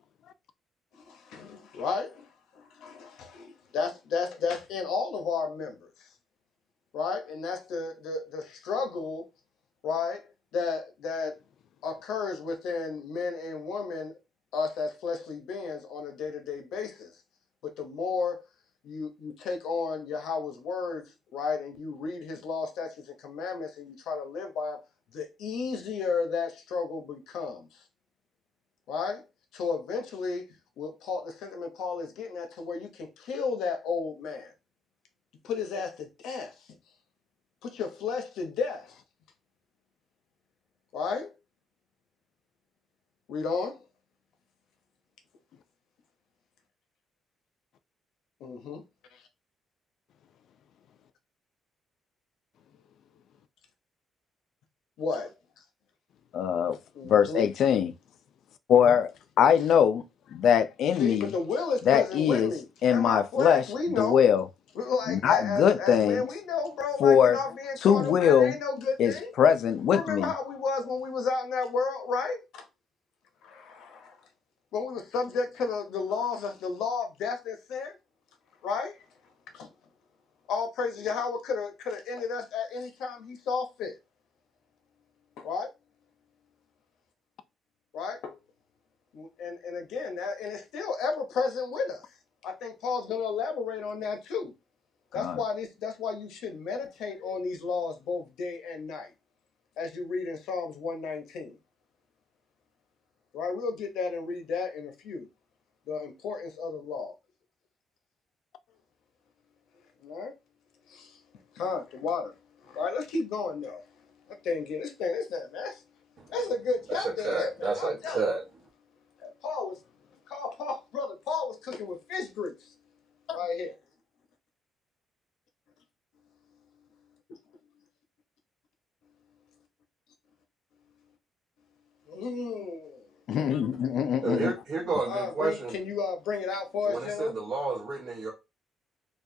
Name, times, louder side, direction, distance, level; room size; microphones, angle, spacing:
voice 1, 0.9-2.3 2.5-6.1 6.9-9.3 9.8-10.3 10.5-11.4 11.8-14.2 14.5-17.2 17.6-18.5 18.8-24.8 25.1-27.8 28.9-29.2 29.5-30.5 30.8-34.5 35.4-36.7 37.6-39.0 40.9-41.3 43.3-43.8 48.4-48.8 49.1-49.2 55.0-55.3 56.9-57.5 60.9-64.2 64.8-69.3 69.9-72.7 73.4-74.2 74.7-78.0 78.6-79.0 79.5-79.7 80.5-84.0 85.4-85.7 87.9-88.4 89.1-92.0 92.4-94.5 95.1-99.1 99.8-101.6 103.3-105.3 105.9-107.1 110.0-110.3 110.9-111.2 111.5-112.3 112.6-113.8 114.3-115.8 116.3-118.2 119.2-119.8 120.3-122.7 123.3-123.7 127.3-127.4 132.1-133.1 135.1-137.3, left 4 dB, 85° left, 0.8 m, -33 dB
voice 2, 56.3-56.8 57.0-57.9 58.7-59.1 59.4-60.0 60.3-61.3 61.9-62.5 62.8-63.6 64.0-64.4 65.1-66.2 67.0-67.4 67.8-68.6 69.0-70.3 95.1-95.4 123.3-123.4 133.3-134.5, left 8 dB, 60° left, 0.3 m, -22 dB
voice 3, 116.9-118.4 134.2-135.8 136.8-138.3, right 4 dB, 45° right, 1.2 m, -31 dB
4.6 x 2.4 x 2.6 m
cardioid pair, 160°, 0 cm